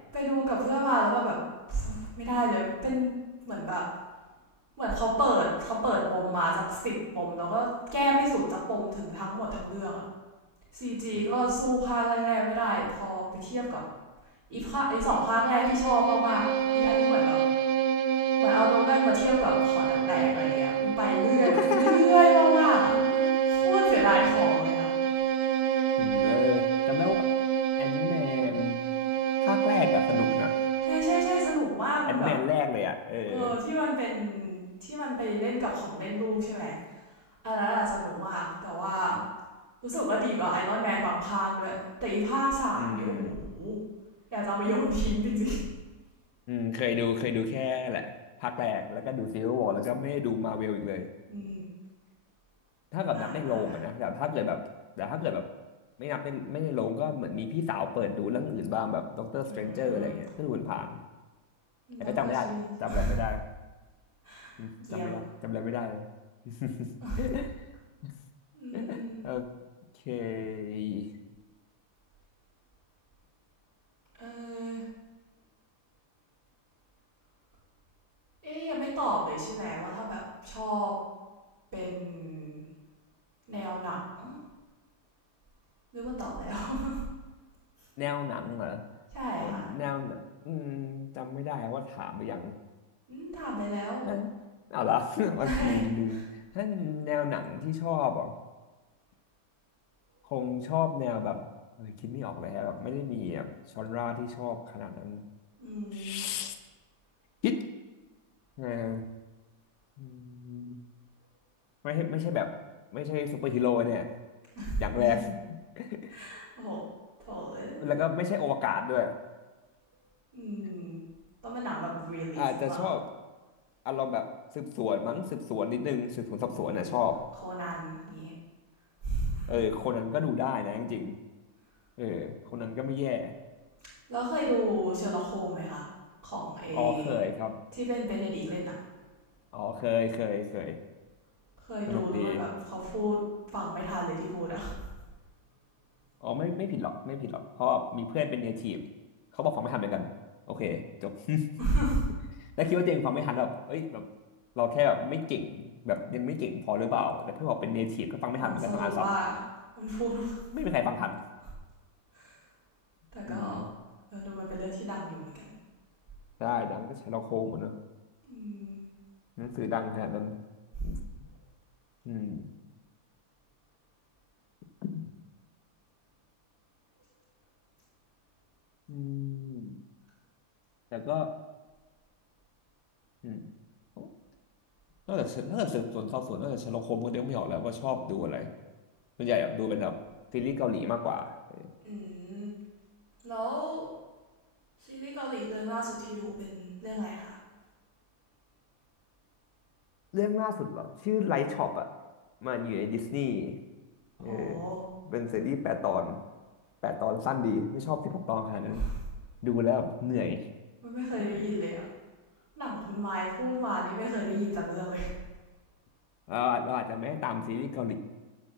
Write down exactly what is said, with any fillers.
ไปดูกับเพื่อนมาแล้วแบบไม่ได้เลยเป็นเหมือนแบบเหมือนเขาเปิดเขาเปิดปมมาสักสิบปมแล้วก็แก้ไม่สุดจากปมถึงทั้งหมดทั้งเรื่อง ซี จี ก็สู้ภาคแรกไม่ได้พอไปเทียบกับอีกภาคอีกสองภาคแรกที่ชอบมากๆที่อันนี้เหมือนแบบเหมือนเอาโน้ตได้มาเทียบกับขอแตกอะไรเงี้ยไปเรื่อยเรื่อยมากๆโคตรเสียดายของเลยนะแต่แล้วแอนนี่แมนภาคแรกอะสนุกนะใช่ใช่ใช่สนุกมากแอนนี่แมนแรกเลยอะเออที่มันเป็นที่มันไปเล่นกับของเล่นลูกใช่ไหมอันนั้นสนุกมากแต่ว่ารู้สึกว่าดีกว่าไอรอนแมนบางภาคด้วยแต่อีภาคสามเนี่ยโอ้โหอยากจะไปโยนทิ้งจริงๆอืมเคยดูเคยดูแค่แหละภาคแรกแล้วก็ดูซีรีส์วอร์แล้วก็ไม่ได้ดูมาเวลอีกเลยถ้ากับนับในโรงนะแต่ถ้าเกิดแบบแต่ถ้าเกิดแบบไม่นับเป็นไม่ในโรงก็เหมือนมีพี่สาวเปิดดูเรื่องอื่นบ้างแบบด็อกเตอร์สเตรนเจอร์อะไรเงี้ยก็ดูผ่านแต่ก็จำไม่ได้จำอะไรไม่ได้จำอะไรจำอะไรไม่ได้โอเคเออเอ๊ยยังไม่ตอบเลยใช่ไหมว่าถ้าแบบชอบเป็นแนวหนังหรือว่าตอบแล้วแนวหนังเหรอใช่ค่ะแนวอืมจำไม่ได้ว่าถามไปยังถามไปแล้วเอาล่ะถ้าแนวหนังที่ชอบอ่ะคงชอบแนวแบบคิดไม่ออกเลยแบบไม่ได้มีแบบชอนราที่ชอบขนาดนั้นคิดไม่ไม่ใช่แบบไม่ใช่ซูเปอร์ฮีโร่เนี่ยอย่างแรกโอ้โหโถแล้วก็ไม่ใช่อวกาศด้วยอืมต้องเป็นหนังแบบเรียลลิสต์อาจจะชอบอารมณ์แบบสืบสวนมั้งสืบสวนนิดนึงสืบสวนสอบสวนน่ะชอบโคนันนี่เออโคนันก็ดูได้นะจริงๆเออโคนันก็ไม่แย่แล้วเคยดูเชอร์ล็อกโฮมส์ไหมคะของเออ๋อเคยครับที่เป็นเบเนดิกต์เล่นอ่ะอ๋อเคยเคยเคยเคยดูแบบเขาพูดฟังไม่ทันเลยที่พูดอ่ะอ๋อไม่ไม่ผิดหรอกไม่ผิดหรอกเพราะมีเพื่อนเป็นเนทีฟเขาบอกฟังไม่ทันเหมือนกันโอเคจบแล้วคิดว่าเจงฟังไม่ทันแบบเอ้ยแบบเราแค่แบบไม่เก่งแบบยังไม่เก่งพอหรือเปล่าแต่เพื่อนบอกเป็นเนทีฟก็ฟังไม่ทันเหมือนกันประมาณสองไม่มีใครฟังทันแต่ก็เออดูมันเป็นเรื่องที่ดังอยู่เหมือนกันได้ดังก็ใช้เราโค้งหมดเนอะหนังสือดังขนาดนั้นอืมอืมแต่ก็อืมนอกจากนอกจากสืบสวนสอบสวนนอกจากเชอร์ล็อกโฮมส์ก็เดี๋ยวไม่ออกแล้วว่าชอบดูอะไรส่วนใหญ่ดูเป็นแบบซีรีส์เกาหลีมากกว่าอืมแล้วซีรีส์เกาหลีเรื่องล่าสุดที่ดูเป็นเรื่องอะไรคะเรื่องล่าสุดเหรอชื่อไลท์ช็อปอ่ะมันอยู่ในดิสนีย์เออเป็นซีรีส์แปดตอนแปดตอนสั้นดีไม่ชอบสิบหกตอนขนาดนั้นดูแล้วเหนื่อยมันไม่เคยได้ยินเลยอ่ะหนังคุณไมค์พูดมานี่ไม่เคยได้ยินจากเรื่องเลยเราอาจจะไม่ตามซีรีส์เกาหลี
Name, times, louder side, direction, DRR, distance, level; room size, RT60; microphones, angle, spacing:
voice 1, 0.1-1.3 1.7-3.1 3.4-3.8 4.8-10.0 10.7-13.8 14.5-16.4 16.7-17.4 18.4-22.9 23.4-24.9 30.9-32.3 33.3-36.8 37.4-39.2 39.8-43.8 44.3-45.6 51.3-51.7 53.1-53.8 59.4-60.1 61.9-63.1 64.2-64.6 64.9-65.2 67.0-67.2 68.5-69.2 74.2-74.8 78.4-80.9 81.7-82.6 83.5-84.4 85.9-87.0 89.1-89.7 93.1-94.1 95.4-96.2 105.6-106.2 114.5-115.0 116.1-116.8 117.2-117.9 120.3-121.0 121.4-122.9 126.5-127.0 127.4-128.3 129.0-129.6 134.1-135.9 136.2-137.2 137.7-138.7 141.7-143.2 143.5-144.7 151.6-152.0 158.4-159.3 159.8-160.4 162.1-162.3 163.1-163.6 164.1-165.5 168.2-168.8 191.8-192.5 193.2-193.9 194.8-197.4 204.2-204.8 208.7-208.8 210.8-211.9 212.6-215.1, right 1 dB, 25° right, -6 dB, 2.9 m, -30 dB
Bowed string instrument, 15.1-31.7, right 9 dB, 85° right, 2.7 m, -26 dB
voice 2, 21.5-22.0 22.9-23.3 26.0-27.3 27.8-28.8 29.4-30.5 32.1-33.6 42.8-43.4 46.5-48.1 48.4-51.1 52.9-54.6 55.0-55.5 56.0-61.0 62.0-62.5 62.8-63.4 64.6-66.0 66.5-66.9 67.2-67.5 68.0-68.1 68.7-69.4 70.1-71.1 88.0-88.8 89.4-92.6 94.0-94.3 94.7-98.3 100.2-101.4 101.8-103.5 103.8-105.2 105.9-106.5 107.4-107.6 108.6-109.0 110.0-110.7 111.8-112.5 112.9-114.1 114.8-115.4 115.8-116.3 117.8-119.1 122.4-123.0 123.9-124.3 124.5-127.2 129.5-131.2 132.0-133.3 136.7-137.6 139.5-140.8 141.9-142.4 146.2-148.8 149.3-150.1 150.5-151.5 152.6-154.0 154.6-159.1 160.5-161.2 163.3-163.7 166.4-167.7 169.4-170.4 170.8-171.0 172.1-172.5 174.8-174.9 178.9-179.8 180.9-181.3 183.2-183.5 184.0-184.1 185.1-188.5 189.2-190.0 190.3-191.6 200.1-201.9 202.4-203.6 204.2-204.6 205.1-206.2 206.8-208.8 209.4-210.4 211.2-211.3 216.3-218.0, left 9 dB, 80° left, 7 dB, 2.5 m, -31 dB
12.0 x 4.4 x 7.5 m, 1.2 s
omnidirectional pair, 5.8 m